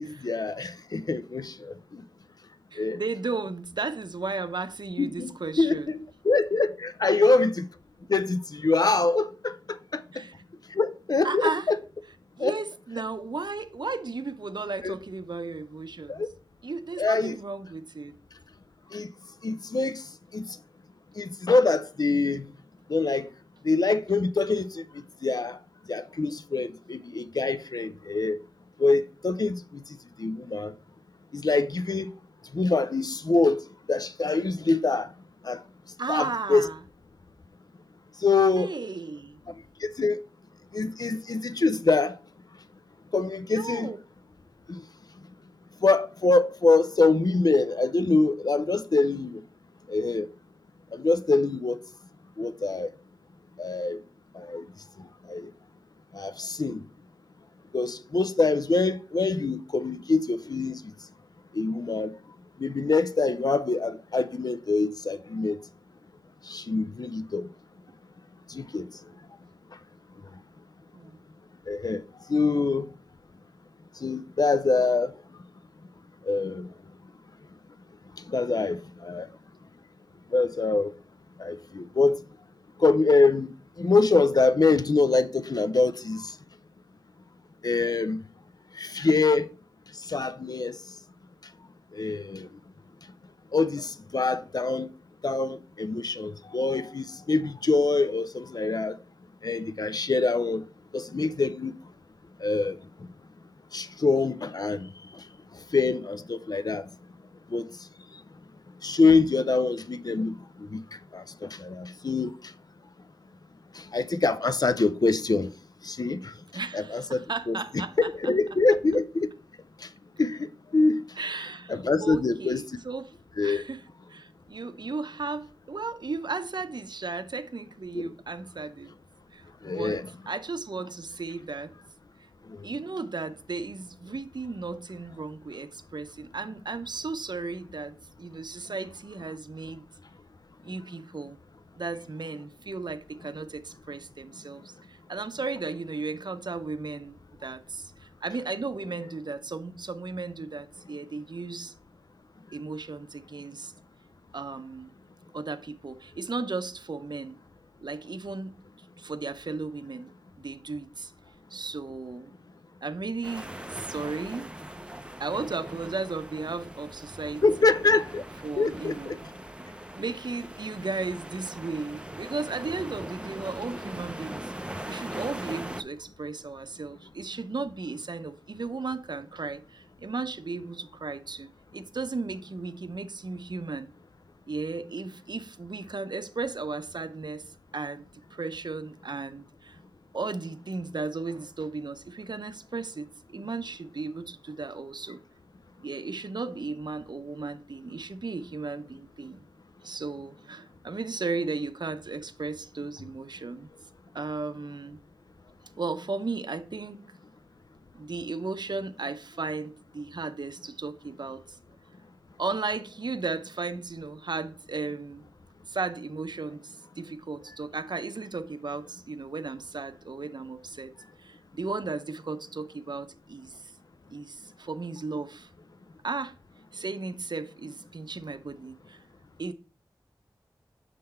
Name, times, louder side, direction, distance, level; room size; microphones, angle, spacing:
voice 1, 0.0-2.0 2.8-3.0 5.0-7.7 8.1-10.0 10.7-11.8 12.4-12.5 14.8-14.9 16.1-16.3 17.0-17.3 18.9-19.1 19.4-20.0 20.3-20.5 21.2-22.5 22.9-23.3 23.6-24.8 25.2-25.6 25.9-28.4 28.8-30.7 31.3-32.1 32.5-35.1 35.4-35.6 36.1-36.7 38.2-38.7 39.8-40.2 40.7-42.2 43.1-43.9 44.7-44.8 45.8-49.4 49.9-50.3 50.9-51.8 52.4-52.9 53.6-54.0 54.3-54.7 55.3-55.5 56.1-56.8 57.7-60.9 61.5-62.1 62.6-65.6 66.4-67.5 68.5-68.9 71.7-72.9 74.0-75.1 76.2-76.7 78.3-79.3 80.3-80.9 81.4-82.2 82.8-86.4 87.6-88.2 88.7-89.5 90.0-90.8 91.9-92.5 93.5-94.9 95.2-99.0 99.4-100.6 100.9-101.7 102.4-102.8 103.7-104.9 105.1-105.3 105.5-106.9 107.5-107.7 108.1-108.2 108.8-112.5 113.7-115.5 115.8-116.3 116.7-117.6 118.0-119.3 119.8-119.9 120.2-121.0 121.7-122.6 123.4-123.6 127.9-128.1 129.6-130.1 132.5-132.6 167.4-168.2 168.6-169.2, left 3 dB, 50° left, 0.5 m, -25 dB
voice 2, 2.7-5.9 7.2-7.3 10.1-10.4 11.2-11.7 12.4-16.3 16.6-18.1 36.0-36.8 38.6-39.4 43.5-44.0 70.9-71.2 72.4-72.5 101.2-101.4 116.5-118.0 121.1-123.8 124.1-128.9 129.3-131.7 132.6-139.9 140.6-141.4 141.8-151.7 152.5-153.7 154.3-154.9 155.3-157.4 157.8-158.5 158.8-161.1 161.5-162.3 162.8-164.5 165.2-167.4 168.4-169.4 170.0-174.5 174.9-183.9 184.5-189.8 190.1-195.2 195.8-199.4 199.8-203.7 204.1-205.0 205.8-207.1 207.9-211.6 212.4-215.3 215.7-220.9 221.2-223.7 224.1-225.5 226.0-226.4 226.7-229.0 229.4-229.5, right 3 dB, 55° right, 0.6 m, -35 dB
sound 1, 163.2-175.8, right 1 dB, 10° right, 0.6 m, -41 dB
6.5 x 3.8 x 4.2 m
wide cardioid pair, 65°, 9 cm